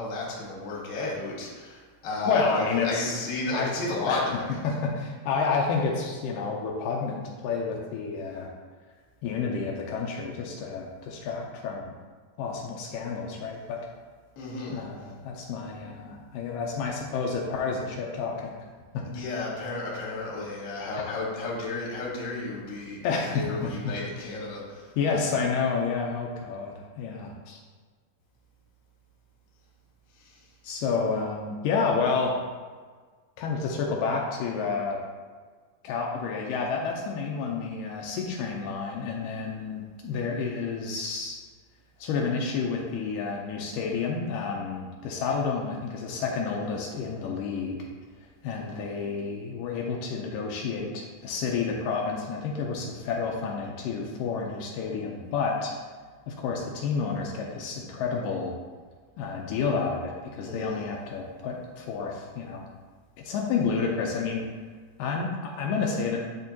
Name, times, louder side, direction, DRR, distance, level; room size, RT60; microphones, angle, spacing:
voice 1, 0.0-4.5 14.3-14.8 19.0-24.9 30.2-30.4 60.4-60.9, left 2 dB, 50° left, -4 dB, 1.4 m, -33 dB
voice 2, 2.3-3.2 3.5-3.7 4.1-4.3 4.6-8.5 9.2-11.8 12.4-13.9 14.7-18.5 18.9-19.0 23.0-23.9 25.0-27.6 30.6-32.4 33.4-35.0 35.8-41.4 42.0-47.8 48.4-55.7 56.3-58.6 59.2-62.6 63.2-64.5 65.0-66.2, left 5 dB, 80° left, 0 dB, 2.2 m, -30 dB
10.5 x 3.7 x 2.8 m, 1.5 s
omnidirectional pair, 4.0 m